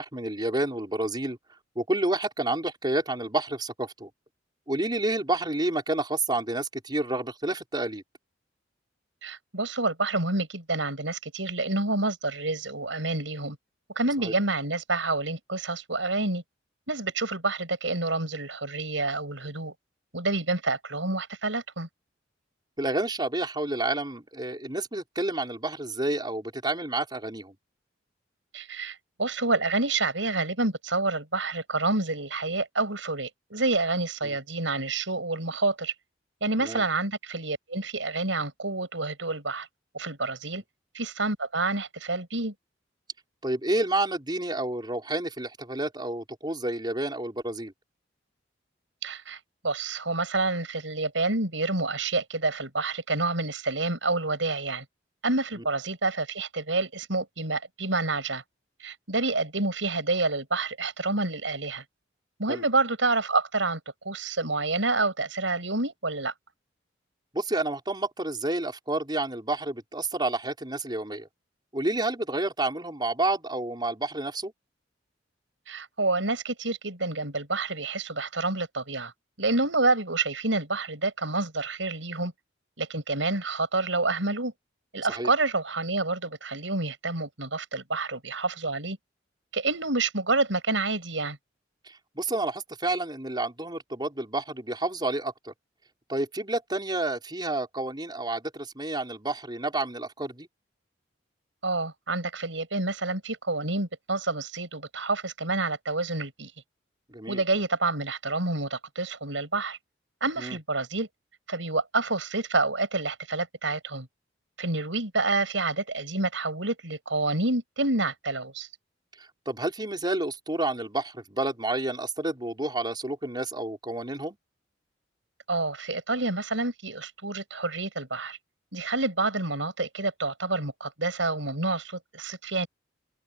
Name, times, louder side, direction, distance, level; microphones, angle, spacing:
voice 1, 0.0-1.4 1.8-4.1 4.7-8.0 14.2-14.3 22.8-27.5 36.6-36.8 43.4-47.7 62.5-62.6 67.3-71.3 71.7-74.5 85.1-85.3 91.9-95.5 96.1-100.5 107.1-107.4 110.4-110.6 119.2-124.4, right 2 dB, 25° right, 5.4 m, -29 dB
voice 2, 9.2-13.6 13.9-16.4 16.9-19.7 20.1-21.9 28.5-35.9 36.4-39.7 39.9-40.6 40.9-42.5 49.0-54.8 55.2-58.4 58.8-61.8 62.4-63.8 64.0-66.3 75.7-79.1 79.4-82.3 82.8-84.5 84.9-89.0 89.5-91.4 101.6-106.5 107.3-109.8 110.2-111.1 111.5-114.1 114.6-118.7 125.5-128.4 128.7-132.7, right 3 dB, 90° right, 6.8 m, -28 dB
head